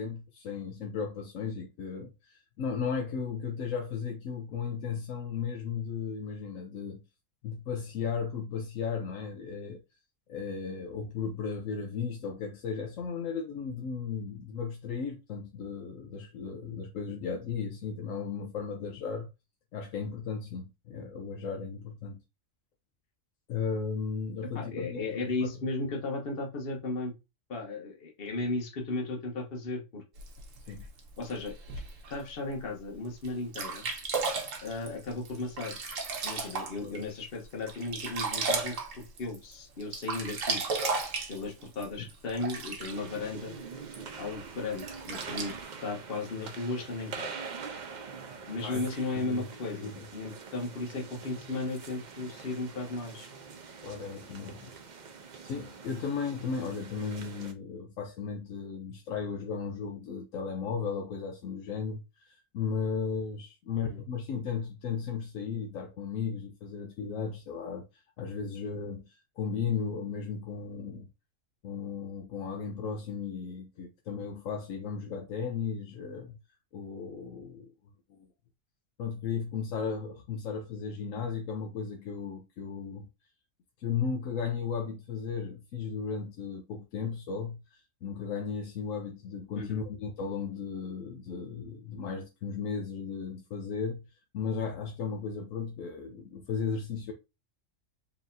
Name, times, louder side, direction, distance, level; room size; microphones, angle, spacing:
voice 1, 0.0-7.1 7.4-9.8 10.3-19.3 19.7-22.2 23.5-25.3 30.7-30.9 36.8-37.1 48.6-48.8 49.3-49.5 49.7-50.1 53.8-54.7 55.4-71.1 71.6-76.4 76.7-77.7 78.1-78.3 79.0-83.1 83.8-97.1, left 6 dB, 75° left, 1.0 m, -35 dB
voice 2, 24.4-27.1 27.5-30.0 31.2-31.6 32.1-33.9 34.6-35.8 36.2-40.6 41.3-43.6 44.2-45.5 45.8-47.3 48.5-53.3 63.7-64.0 89.5-89.8, left 3 dB, 50° left, 1.2 m, -35 dB
Sink (filling or washing), 30.2-32.1 32.8-32.9 33.2-33.3 33.5-37.0 37.4-39.5 39.8-43.2 43.9-44.0 44.7-45.5, right 4 dB, 70° right, 1.3 m, -34 dB
sound 1, 42.9-57.5, right 5 dB, 45° right, 0.6 m, -44 dB
4.1 x 3.5 x 2.6 m
omnidirectional pair, 1.4 m